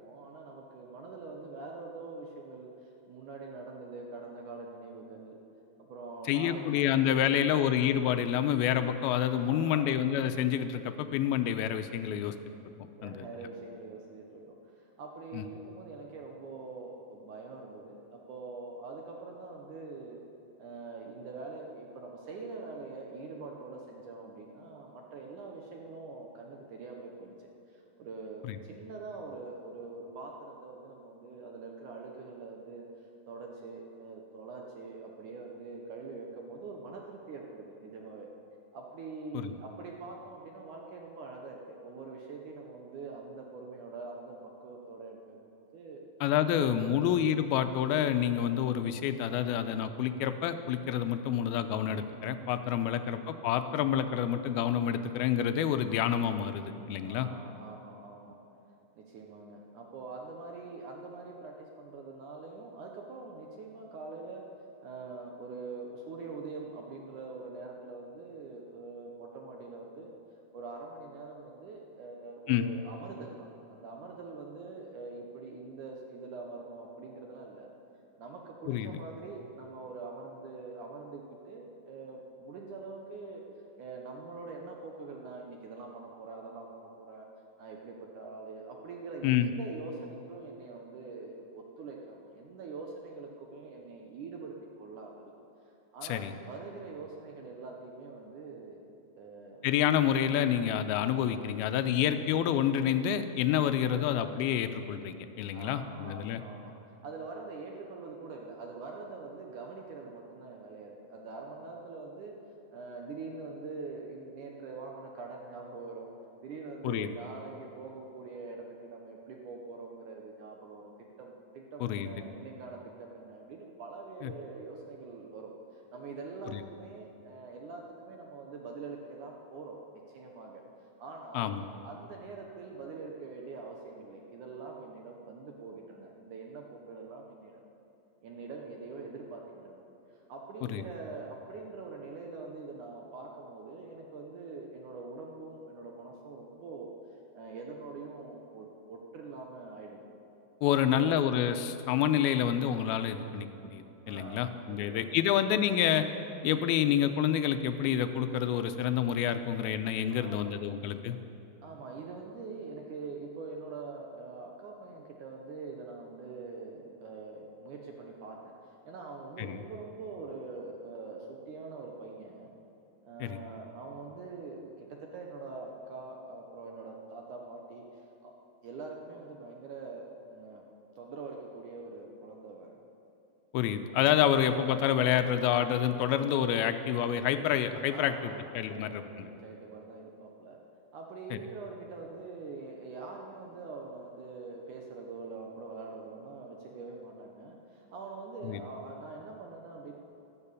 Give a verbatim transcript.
ஆனா நமக்கு மனதுல வந்து வேற ஏதோ விஷயங்கள் முன்னாடி நடந்தது, கடந்த கால நினைவுகள், அப்புறம் நான் செய்யக்கூடிய அந்த வேலையில ஒரு ஈடுபாடு இல்லாம வேற பக்கம் அதாவது முன் மண்டை வந்து அத செஞ்சுகிட்டு இருக்கப்ப, பின் மண்டை வேற விஷயங்கள யோசிச்சுட்டு இருக்கும். அந்த வேற இதுல. விஷயங்கள யோசிச்சுட்டு இருக்கோம். அப்படி ம். இருக்கும்போது எனக்கே ரொம்ப பயம் இருந்தது. அப்போ அதுக்கப்புறம் தான் வந்து அ இந்த வேலைய இப்ப நம்ம செய்ற வேலைய ஈடுபாட்டோட செஞ்சோம் அப்படின்னா, மற்ற எல்லா விஷயங்களும் கண்ணுக்கு தெரியாமயே போயிடுச்சு. ஒரு புரியுது. சின்னதா ஒரு ஒரு ஒரு பாத்திரத்த வந்து நம்ம வந்து அதுல இருக்கிற அழுக்குகள வந்து தொடச்சு, அ தொலாச்சு அப்படியே வந்து கழுவி வைக்கும்போது ஒரு மன திருப்தி ஏற்படுது நிஜமாவே. அப்படி புரியுது. அப்படி பார்த்தோம் அப்படின்னா, வாழ்க்கை ரொம்ப அழகா இருக்கு. ஒவ்வொரு விஷயத்தையும் நம்ம வந்து அந்த பொறுமையோட, அந்த பக்குவத்தோட எடுத்து வைக்கும்போது அதாவது முழு ஈடுபாட்டோட நீங்க வந்து ஒரு விஷயத்த அதாவது அத நான் குளிக்கிறப்ப, குளிக்கிறது மட்டும் முழுதா கவனம் எடுத்துக்கிறேன். பாத்திரம் விளக்குறப்ப, பாத்திரம் விளக்குறது மட்டும் கவனம் எடுத்துக்கிறேங்கிறதே ஒரு தியானமா மாறுது இல்லைங்களா? ஆமா, ஆமா, ஆமா. நிச்சயமாங்க. அப்போ அந்த மாரி அந்த மாரி பிராக்டிஸ் பண்றதுனாலயும், அதுக்கப்புறம் நிச்சயமா காலையில அ ஒரு சூரிய உதயம் அப்படின்ற ஒரு நேரத்துல வந்து அ மொட்டை மாடியில வந்து ஒரு அரை மணி நேரம் வந்து ஒரு ம். அமர்தல் தான். அந்த அமர்தல் வந்து அ இப்படி இந்த ஸ் இதுல அமரணும் அப்படிங்கிறதெல்லாம் இல்ல. நமக்கு புடிச்ச புரியுது. மாதிரி நம்ம ஒரு அமர்ந்து அமர்ந்துக்கிட்டு, அ முடிஞ்ச அளவுக்கு அ நம்மளோட எண்ணப்போக்குகள், நான் இன்னைக்கு இதெல்லாம் பண்ண போறேன், அதெல்லாம் பண்ண போறேன், நான் இப்படிப்பட்ட ஆளு, அப்படிங்கிற ம். எந்த யோசனைக்கும் என்னைய வந்து ஒத்துழைக்காம, எந்த யோசனைகளுக்குமே என்னை ஈடுபடுத்திக் கொள்ளாமல், ஆனால் சரி. வருகிற யோசனைகள் எல்லாத்தையுமே வந்து அ சரியான முறையில நீங்க அத அனுபவிக்கிறீங்க. அதாவது இயற்கையோடு ஒன்றிணைந்து என்ன வருகிறதோ அத அப்படியே ஏற்றுக்கொள்றீங்க இல்லைங்களா? ஆமா, இந்த இதுல. ஆமா, ஆமா. அதுல வர்றத ஏற்றுக்கொள்வது கூட இல்ல. அது வர்றத வந்து கவனிக்கிறது மட்டும் தான் என் வேலையா இருக்கு. அந்த அரை மணி நேரத்துல வந்து அ திடீர்னு வந்து இன் நேற்று வாங்குன கடன் ஞாபகம் வரும். திடீர்னு வந்து புரியுது, நாளைக்கு போகக்கூடிய இடத்துக்கு நம்ம எப்படி போப்போறோம்ங்கிறது ஞாபகம் வரும். திட்டம் திட்டம் என்ன? புரியுது. இன்னைக்கான திட்டம் என்ன? அப்படின்னு அ பலவேறு யோசனைகள் வரும். நம்ம இது புரியுது. எல்லாத்துக்குமே அ எல்லாத்துக்குமே நம்ம வந்து பதிலளிக்க தான் போறோம், நிச்சயமாக. ஆனால் ஆமா. அந்த நேரத்தில் பதிலளிக்க வேண்டிய அவசியம் இல்லை. இதெல்லாம் என்னிடம் வந்து போகின்றன. இந்த எண்ணப்போக்குகள் எல்லாம் என்னிடம் என்னிடம் எதையோ எதிர்பார்க்கின்றன. அப்படிங்கிற புரியுது. அப்படின்ற ஒரு நிலையில வந்து இத நான் பார்க்கும்போது, எனக்கு வந்து என்னோட உடம்பும், என்னோட மனசும் ரொம்ப அ எதனோடையும் ஒட் ஒற்றில்லாம ஆயிடுது. ஒரு அப்போ நல்ல ஒரு சமநிலையில வந்து உங்களால இது பண்ணிக்க முடியுது. ஆ இல்லைங்களா? இந்த இது. இத வந்து நீங்க எப்படி நீங்க குழந்தைகளுக்கு எப்படி இத குடுக்கறது ஒரு சிறந்த முறையா இருக்குங்கிற எண்ணம் எங்கருந்து வந்தது உங்களுக்கு? ஆமா. இது வந்து எனக்கு இப்போ என்னோட அ அக்கா பையன்கிட்ட வந்து இத நான் வந்து அ முயற்சி பண்ணி பார்த்தேன். ஏன்னா, அவன் வந்து சரி, ரொம்ப ரொம்ப ஒரு அ சுட்டியான ஒரு பையன். அ சரி. அவன் வந்து கிட்டத்தட்ட என்னோட அக்கா, அப்புறம் என்னோட தாத்தா, பாட்டி அ எல்லாருக்குமே வந்து பயங்கர அ தொந்தரவு அளிக்கக்கூடிய ஒரு குழந்தை அவன். புரியுது. அதாவது அவரு எப்ப பார்த்தாலும் விளையாடுறது, ஆடுறதுன்னு தொடர்ந்து ஒரு ஆக்டிவாவே ஹைப்பர் ஹைப்பர் ஆக்டிவ் ஆமா. சைல்டு மாரி ஹைப்பர் இருப்பாங்க. ஆக்டிவ் சைல்டு மாரி தான் இருப்பாப்ல. அப்படி சரி. இருக்கிறவர்கிட்ட வந்து எ யாருமே வந்து அவன வந்து பேசுறதோ, இல்ல அவன் கூட விளையாடுறதோலாம் வச்சுக்கவே மாட்டாங்க. அவன வந்து புரியுது. அ அ நான் என்ன பண்ணேன்னா அப்படின்னா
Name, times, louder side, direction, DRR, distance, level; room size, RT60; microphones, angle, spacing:
voice 1, 0.0-5.4 5.8-7.7 9.4-10.1 13.0-14.6 15.0-20.2 20.6-32.9 33.3-38.3 38.7-46.0 46.7-47.1 57.0-58.4 58.9-64.4 64.8-70.1 70.5-77.7 78.2-83.4 83.8-87.3 87.6-95.3 95.9-98.9 99.2-99.7 103.6-104.3 105.5-106.7 107.0-112.3 112.7-116.1 116.4-120.9 121.2-129.8 130.1-130.6 131.0-131.6 131.8-137.6 138.2-139.8 140.1-146.9 147.3-150.0 150.6-151.2 154.0-155.5 160.1-160.6 161.6-168.5 168.9-172.5 173.0-178.3 178.6-180.0 180.3-180.6 181.0-182.8 187.9-190.6 190.9-199.9, right 4 dB, 65° right, 1 dB, 2.1 m, -44 dB
voice 2, 6.3-12.6 13.0-13.3 15.3-15.4 28.4-28.6 39.3-39.5 46.2-57.3 72.5-72.7 78.7-79.0 89.2-89.5 96.1-96.3 99.6-106.4 116.8-117.1 121.8-122.1 124.2-124.3 126.5-126.6 131.3-131.6 140.6-140.8 150.6-156.1 156.4-161.2 169.4-169.6 173.2-173.4 183.5-189.3 191.3-191.4 198.4-198.6, left 10 dB, 80° left, 9 dB, 2.4 m, -28 dB
12.5 x 12.5 x 8.4 m, 2.8 s
omnidirectional pair, 4.7 m